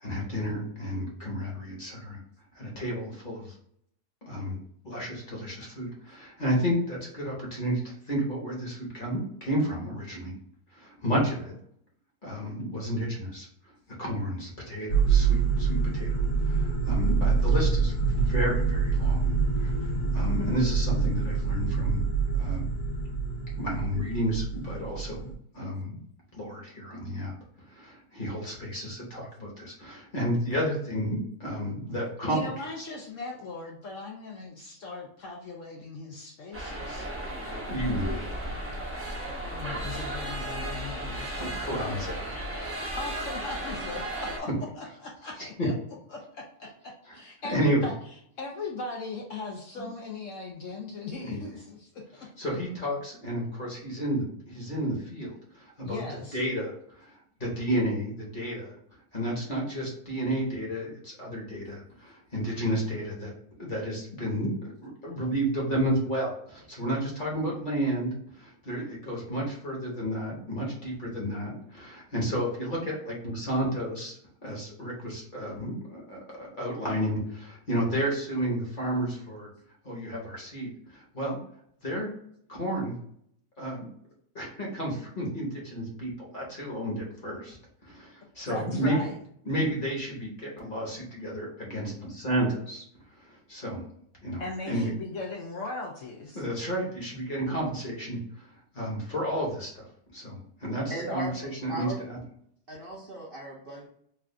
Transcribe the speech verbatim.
and have dinner and camaraderie, et cetera, at a table full of um, luscious, delicious food. And I think that's a good opportunity to think about where this food come, came from originally. Much of it um, was indigenous. The corns, the potatoes, sweet, sweet potato. Um, but the list is very, very long. Um, and this is something that I've learned from uh, my own readings, but also um, Lord here on the app. He holds spaces that talk about this. And the other thing um, that complicates... You know, I just met Lord, but I'm going to start populating his spaces. You... Anyway. Everybody has so many identities. So he talks, and of course he's in the, he's in the field about yes. the data, the D N A, the data. And that's not just D N A data, it's other data, indigenous data that, that has been relieved of them as well. So we're not just talking about land, there, it goes much further than that, much deeper than that. And so if you look at like Monsanto's, as Rick was um, uh, outlining, you know, they're suing the farmers for, oh, you have our seed. Well, their corn um, comes from the indigenous people. That's who owned it first. So That's maybe, right. maybe they should be getting a lawsuit together against Monsanto's. So, you know. And they anyway, should be getting royalties. That's right. They should be getting compensation um, for all of this stuff. So, and that's and the conversation our, that needs to happen. And also our, but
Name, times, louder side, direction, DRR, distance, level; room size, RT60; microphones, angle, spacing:
voice 1, 0.0-2.2 2.5-3.5 4.2-4.6 4.8-10.3 10.7-11.6 12.2-13.5 14.0-19.2 19.5-22.0 22.3-22.7 23.5-26.0 26.3-27.3 27.7-32.4 32.8-32.9 37.7-38.5 41.4-42.2 45.4-45.7 47.1-47.2 47.4-47.8 49.8-49.9 51.2-51.4 52.4-55.3 55.5-56.0 56.3-57.1 57.4-58.7 59.1-63.3 63.6-74.2 74.4-79.5 79.8-81.4 81.8-82.1 82.5-82.9 83.6-83.9 84.3-87.6 87.8-89.0 89.5-92.8 93.2-93.9 94.2-94.8 96.3-99.9 100.1-102.2, equal, 35° left, -3 dB, 1.0 m, -31 dB
sound 1, 14.9-25.3, right 5 dB, 90° left, 1.5 m, -26 dB
voice 2, 32.2-37.1 39.6-41.8 43.0-44.5 44.8-45.7 46.1-47.9 48.4-52.3 55.8-56.4 88.5-89.2 94.4-96.4, left 3 dB, 65° left, 1 dB, 0.8 m, -39 dB
sound 2, 36.5-44.4, right 1 dB, 15° right, 0.5 m, -34 dB
voice 3, 100.9-101.4 101.7-102.0 102.7-103.9, right 1 dB, 55° right, -3 dB, 0.7 m, -37 dB
3.3 x 2.3 x 3.7 m, 0.68 s
omnidirectional pair, 1.6 m